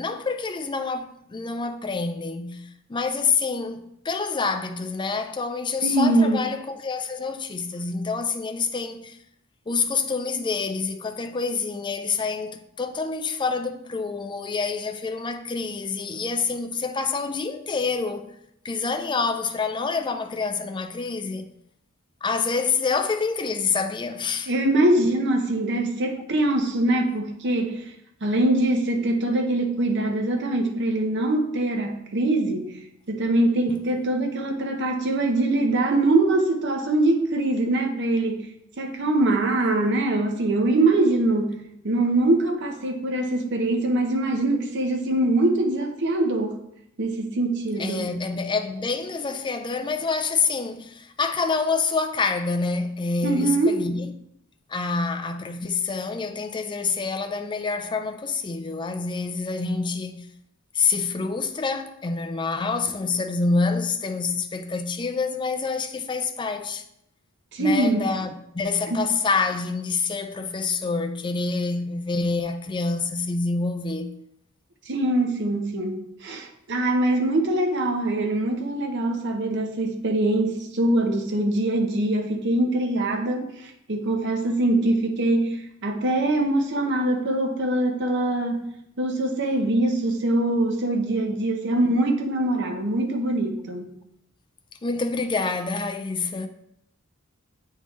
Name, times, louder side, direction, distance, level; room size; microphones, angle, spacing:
voice 1, 0.0-9.2 9.7-18.3 18.6-21.5 22.2-24.5 33.7-33.8 47.8-54.1 54.7-60.3 60.7-66.8 67.6-74.1 94.8-96.5, left 4 dB, 20° left, 0.4 m, -27 dB
voice 2, 5.8-6.4 24.5-27.8 28.2-32.7 33.1-38.5 38.8-41.6 41.8-46.6 47.0-48.1 53.2-53.8 67.5-68.0 68.9-69.1 74.9-83.5 83.9-88.7 89.0-93.9, right 2 dB, 55° right, 0.8 m, -23 dB
8.4 x 3.6 x 3.1 m
head